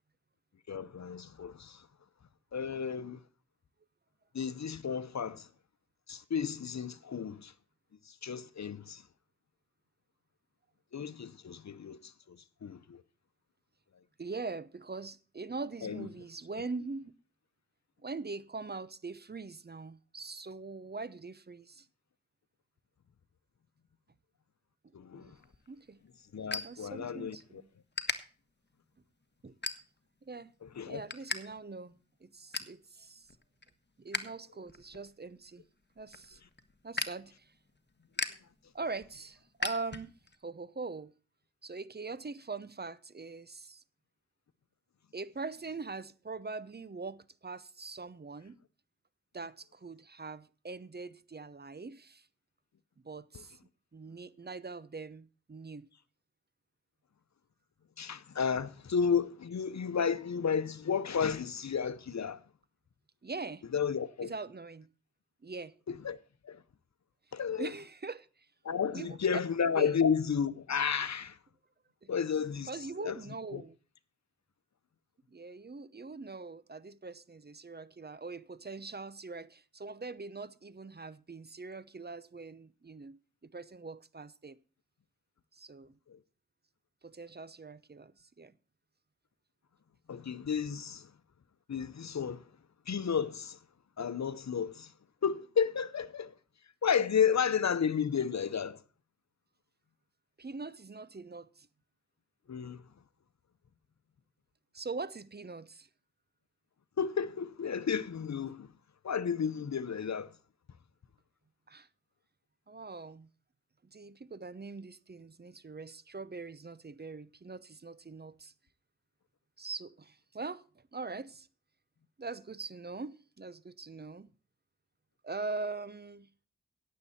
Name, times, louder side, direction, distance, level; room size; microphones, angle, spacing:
voice 1, 0.7-1.9 2.5-3.2 4.3-5.5 6.1-7.5 8.1-9.0 10.9-13.0 15.8-16.1 24.9-25.4 26.3-27.6 30.6-31.0 53.3-53.4 58.0-62.4 63.7-64.3 65.9-66.2 66.4-66.6 67.3-67.7 68.6-71.4 72.1-72.7 73.0-73.2 73.5-73.6 86.1-86.2 90.1-91.1 91.7-92.5 92.9-93.6 94.0-94.9 95.2-96.3 96.8-98.8 102.5-102.8 107.0-108.7 109.0-110.3, left 7 dB, 70° left, 0.9 m, -32 dB
voice 2, 14.2-17.1 18.0-21.9 25.1-25.3 25.7-26.0 26.6-27.7 29.4-29.6 30.3-30.5 30.8-33.3 34.0-35.6 36.0-36.4 36.8-37.5 38.7-40.1 40.4-41.1 41.6-43.8 45.1-48.6 49.3-52.3 53.0-53.6 53.9-55.9 63.2-63.7 64.2-64.9 65.4-65.7 67.6-68.3 68.9-69.2 69.8-69.9 72.0-72.1 72.7-73.7 75.3-84.6 85.5-86.0 87.0-88.5 100.4-101.7 104.7-105.9 111.7-111.9 112.7-113.3 113.8-118.5 119.6-121.5 122.2-124.3 125.2-126.3, right 3 dB, 35° right, 0.8 m, -42 dB
sound 1, 25.4-27.4 27.7-28.2 28.7-29.0 29.5-30.2 30.6-31.4 31.7-31.8 32.1-32.8 33.2-34.2 34.6-40.4, left 3 dB, 35° left, 1.5 m, -39 dB
16.5 x 7.6 x 4.2 m
cardioid pair, 40°, 29 cm